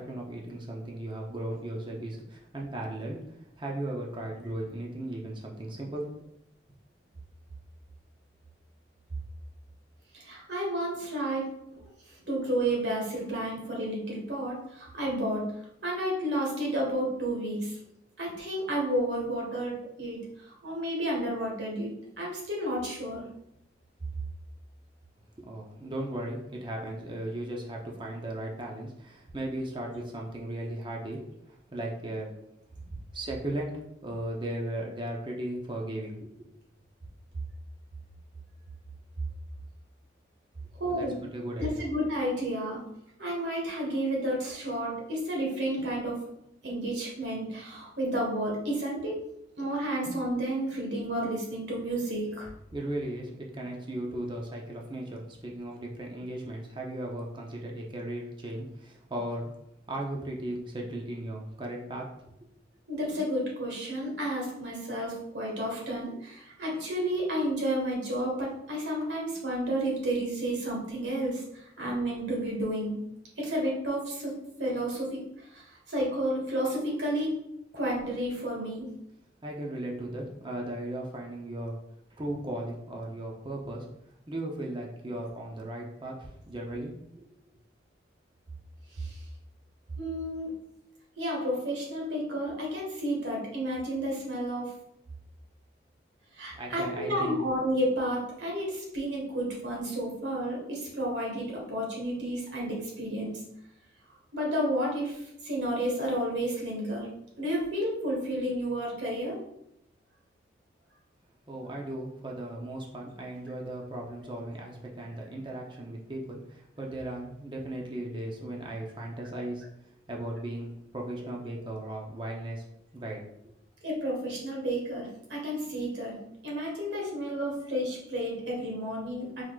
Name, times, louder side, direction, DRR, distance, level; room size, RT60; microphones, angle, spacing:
voice 1, 0.0-6.0 25.4-32.4 33.1-36.5 40.8-41.1 41.3-41.8 52.7-59.5 59.9-62.1 79.4-81.8 82.1-83.9 84.3-87.3 96.5-97.4 111.5-119.6 120.1-122.6 122.9-123.5, right 1 dB, 25° right, -1 dB, 0.7 m, -37 dB
voice 2, 10.1-11.9 12.3-15.5 15.8-17.8 18.2-23.2 40.8-41.2 41.6-42.8 43.2-46.2 46.6-49.2 49.6-52.5 62.9-73.0 73.4-74.3 74.6-77.3 77.7-78.9 88.9-89.2 90.0-90.6 91.2-94.7 96.3-103.4 104.3-107.1 107.4-109.4 123.8-126.2 126.4-129.4, right 1 dB, 85° right, -2 dB, 1.5 m, -31 dB
4.6 x 4.0 x 2.4 m, 0.80 s
head